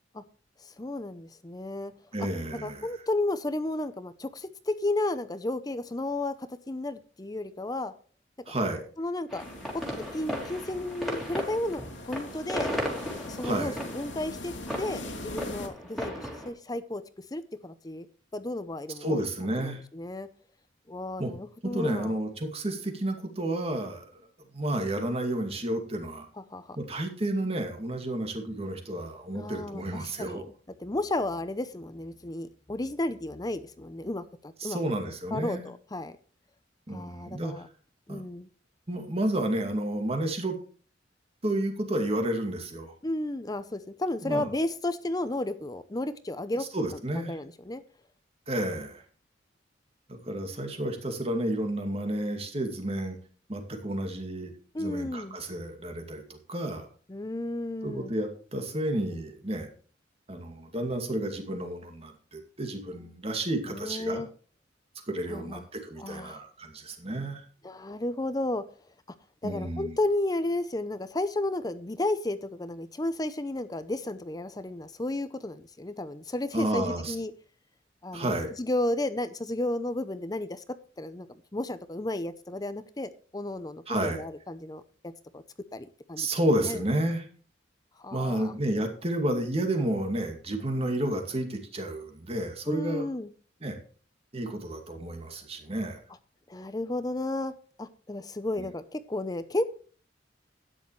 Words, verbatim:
あ、そうなんですね。えあ、だからほんえ。とに、ま、それもなんか、ま、直接的ななんか情景がそのまま形になるっていうよりかは、なんか、はい。そのなんか、ポッと金金銭に触れたようなポイントで、その要素をはい。分解してって、自分のデザインとしてさい再構築するっていう形がどの場合でもそうです大事なんですね。ね。わあ、なるもう、ほほんとね、あどな。の、直接的なことは、まあ、やらないようにしようっていうのは、ははは。もう大抵のね、同じような職業の人は思ってるああ、ま、と思いま確かに。すよ。だって模写はあれですもんね、別にオリジナリティはないですもんね。うまくたうまくそうなんですよね。かろうと、はい。ああ、うん、だだからうあ、ん。ままずはね、あの、真似しろということは言われるんですよ。うん、あ、そうですね。多分それはまベースとしての能力を能力値を上げろっていうそうですね。か段階なんでしょうね。ええ。だから最初はひたすらね、いろんな真似して図面全く同じう図面描かん。せられたりとか、うそういうこーん。とやった末に、ね、あの、だんだんそれが自分のものになってって、自分らしい形がね。作れるようになってくみたいなああ。感じですね。なるほど。あ、うだからほんとん。にあれですよね、なんか最初のなんか美大生とかがなんか一番最初になんかデッサンとかやらされるのはそういうことなんですよね、多分。それで最終ああ、す的に、あの、はい。卒業でな卒業の部分で何出すかって言ったら、なんか模写とか上手いやつとかではなくて、各々の個はい。人である感じのやつとかを作ったりって感じですそうですよね。ね。まあ、はあ。ね、やってればね、嫌でもね、自分の色がついてきちゃうんで、そうれがーん。ね、いいことだと思いますしね。あ、なるほどな。あ、だからすごいなんうん。か結構ね、け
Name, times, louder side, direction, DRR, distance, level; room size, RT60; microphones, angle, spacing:
voice 1, 0.6-1.9 2.2-2.3 2.6-6.4 6.7-7.9 9.0-9.4 9.7-9.8 10.1-12.7 13.2-17.0 17.3-18.1 18.3-19.2 19.6-20.3 20.9-22.1 26.5-26.8 29.3-30.5 30.8-34.8 35.3-36.2 36.9-37.7 38.1-38.5 43.0-46.7 47.1-47.8 54.7-55.4 57.1-58.1 63.7-64.3 65.3-65.6 66.0-66.4 67.6-68.6 69.1-69.2 69.4-77.3 78.0-80.6 81.0-85.4 85.7-86.3 86.6-86.8 88.0-88.5 92.7-93.3 96.5-99.6, left 2 dB, 20° left, 12 dB, 0.7 m, -33 dB
voice 2, 2.1-2.9 8.5-8.9 13.4-13.8 19.0-19.8 21.2-21.3 21.6-24.1 24.5-26.3 26.8-30.5 34.6-35.6 36.9-37.6 38.1-38.2 38.9-40.6 41.4-42.9 44.2-44.5 46.6-47.4 48.5-49.0 50.1-53.2 53.5-54.5 54.8-56.9 57.8-59.7 60.3-64.2 65.1-67.4 69.4-69.9 76.5-77.1 78.1-78.5 83.9-84.2 86.2-87.2 88.1-93.1 93.6-93.8 94.3-96.0, right 1 dB, 30° right, 4 dB, 2.3 m, -31 dB
sound 1, 9.3-16.5, equal, ahead, 3.0 m, -36 dB
sound 2, 9.4-15.7, left 1 dB, 85° left, 2.4 m, -42 dB
12.5 x 9.9 x 3.2 m, 0.41 s
head